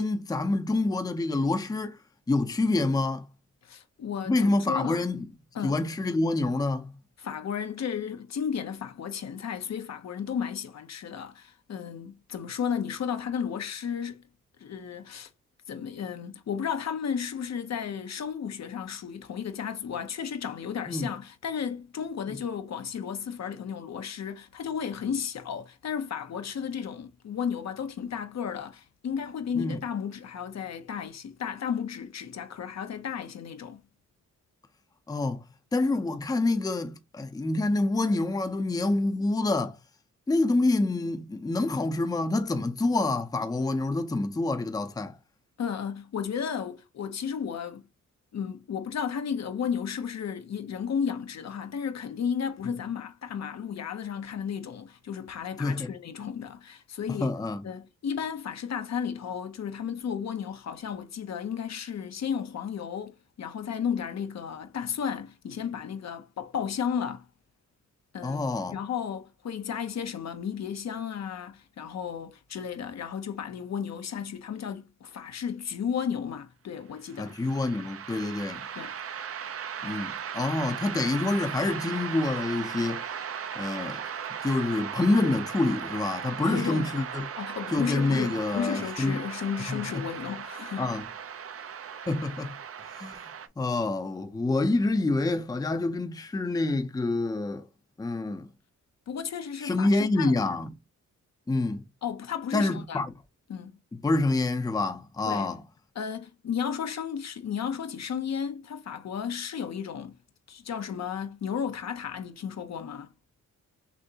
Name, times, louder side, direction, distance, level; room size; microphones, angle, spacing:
voice 1, 0.0-2.0 2.3-3.2 4.3-5.3 5.6-6.9 20.9-21.1 22.3-22.4 29.5-29.8 35.1-35.4 35.7-39.8 40.3-45.2 52.7-52.8 55.6-55.9 57.1-57.6 68.2-68.8 77.2-78.6 79.8-83.0 83.6-84.0 84.4-87.3 87.7-89.2 89.7-90.0 90.8-91.1 92.1-92.6 92.9-93.2 93.6-97.7 98.0-98.5 99.6-100.7 101.5-101.8 102.5-103.1 103.9-105.6, left 2 dB, 10° left, 0.5 m, -27 dB
voice 2, 3.6-5.0 5.5-5.8 7.2-14.2 14.6-15.3 15.7-33.8 45.6-47.8 48.3-57.3 57.6-67.3 68.1-68.4 68.7-77.3 78.8-78.9 86.3-86.9 87.4-90.9 99.1-100.4 102.0-103.0 103.5-103.7 105.3-105.5 106.0-110.1 110.5-113.1, left 7 dB, 55° left, 0.7 m, -33 dB
sound 1, 77.1-93.5, right 8 dB, 45° right, 0.5 m, -37 dB
6.2 x 2.1 x 2.7 m
cardioid pair, 95°, 32 cm